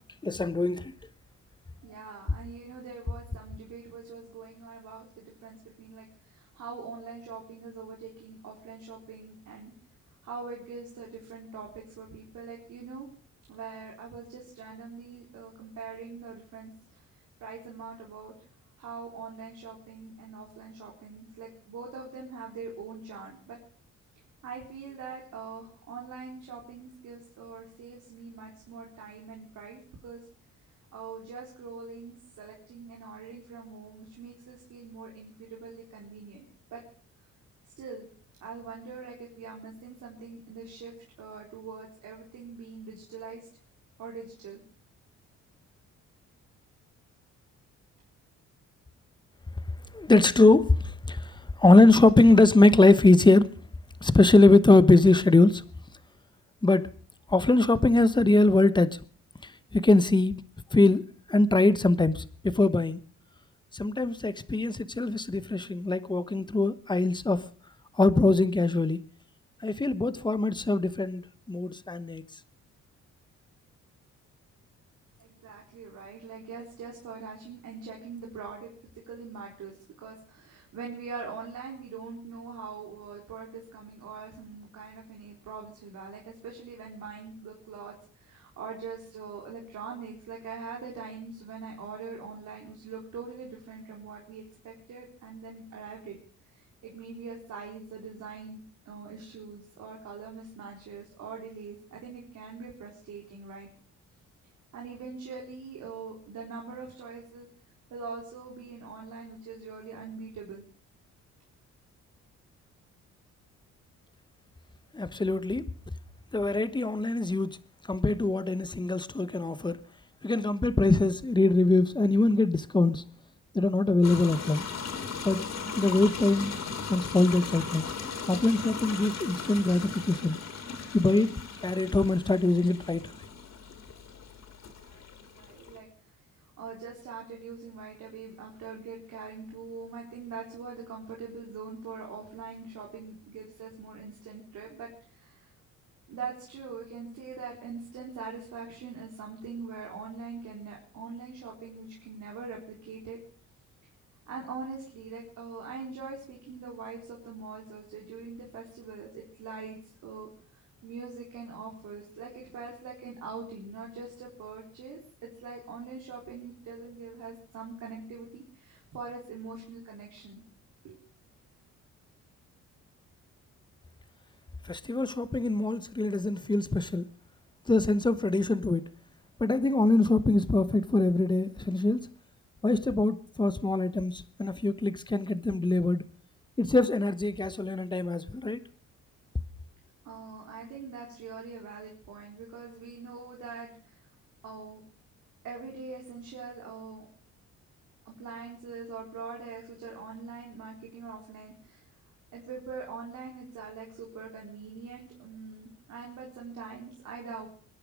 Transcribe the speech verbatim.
Yes, I'm doing great. Yeah, and you know there was some debate which was going on about the difference between like how online shopping is overtaking offline shopping and how it gives the different topics for people. Like you know, where I was just randomly uh, comparing the difference price amount about how online shopping and offline shopping, like both of them have their own charm, but I feel that uh, online shopping gives or saves me much more time and price because uh, just scrolling, selecting, and ordering from home, which makes us feel more incredibly convenient. But still, I wonder like if we are missing something in the shift uh, towards everything being digitalized or digital. That's true. Online shopping does make life easier, especially with our busy schedules. But offline shopping has a real world touch. You can see, feel, and try it sometimes before buying. Sometimes the experience itself is refreshing, like walking through aisles of or browsing casually. I feel both formats have different moods and needs. Exactly right. Like yes, just for touching and checking the product physically matters because when we are online, we don't know how uh, the product is coming or some kind of any problems with that. Like especially when buying the clothes or just uh, electronics. Like I had the times when I ordered online, which looked totally different from what we expected, and then arrived it. It may be a size, a design uh, issues, or color mismatches, or delays. I think it can be frustrating, right? And eventually uh, the number of choices will also be in online which is really unbeatable. Absolutely. The variety online is huge compared to what any single store can offer. You can compare prices, read reviews, and even get discounts that are not available offline. But the wait time can spoil the excitement. Offline shopping gives instant gratification. You buy it, carry it home, and start using it right away. Right, like uh, just started using right away after get carrying to home. I think that's where the comfortable zone for offline shopping gives us more instant grip. But that's true. We can say that instant satisfaction is something where online can ne- online shopping which can never replicate it. And honestly, like uh, I enjoy speaking the vibes of the malls also during the festivals. It's lights, uh, music, and offers. Like it felt like an outing, not just a purchase. It's like online shopping doesn't give us some connectivity for its emotional connection. Festival shopping in malls really doesn't feel special. There's a sense of tradition to it. But I think online shopping is perfect for everyday essentials. Why step out for small items when a few clicks can get them delivered? It saves energy, gasoline, and time as well, right? Uh, I think that's really a valid point because we know that uh, everyday essential uh, appliances or products which are online marketing or offline. If we were online, it's uh, like super convenient. Um, and but sometimes I doubt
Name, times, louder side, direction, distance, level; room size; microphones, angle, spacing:
voice 1, 0.2-0.9 49.9-53.5 54.0-55.6 56.6-56.9 57.3-58.9 59.4-60.4 60.7-61.0 61.3-63.0 63.7-67.4 68.0-69.0 69.6-72.2 114.9-115.7 116.3-117.6 117.9-119.8 120.2-123.0 123.5-124.6 125.2-125.4 125.8-126.5 126.9-127.9 128.3-130.4 130.9-131.3 131.6-133.0 174.7-177.0 177.7-178.8 179.4-182.0 182.6-186.0 186.6-188.6, left 2 dB, 15° left, 1.1 m, -22 dB
voice 2, 1.8-9.7 10.2-13.1 13.5-17.0 17.4-18.3 18.8-23.6 24.4-30.2 30.9-36.4 36.7-36.8 37.8-38.1 38.4-43.5 44.0-44.6 75.2-96.2 96.5-98.6 98.8-103.7 104.7-107.5 107.9-110.6 134.7-135.9 136.6-145.5 146.1-153.2 154.3-170.4 170.8-171.0 176.4-176.5 190.0-194.0 194.4-194.8 195.4-197.1 198.1-201.9 202.3-207.5, right 5 dB, 75° right, 4.0 m, -43 dB
sound 1, 124.0-135.8, left 5 dB, 60° left, 3.8 m, -38 dB
24.5 x 11.0 x 5.1 m
cardioid pair, 90°, 30 cm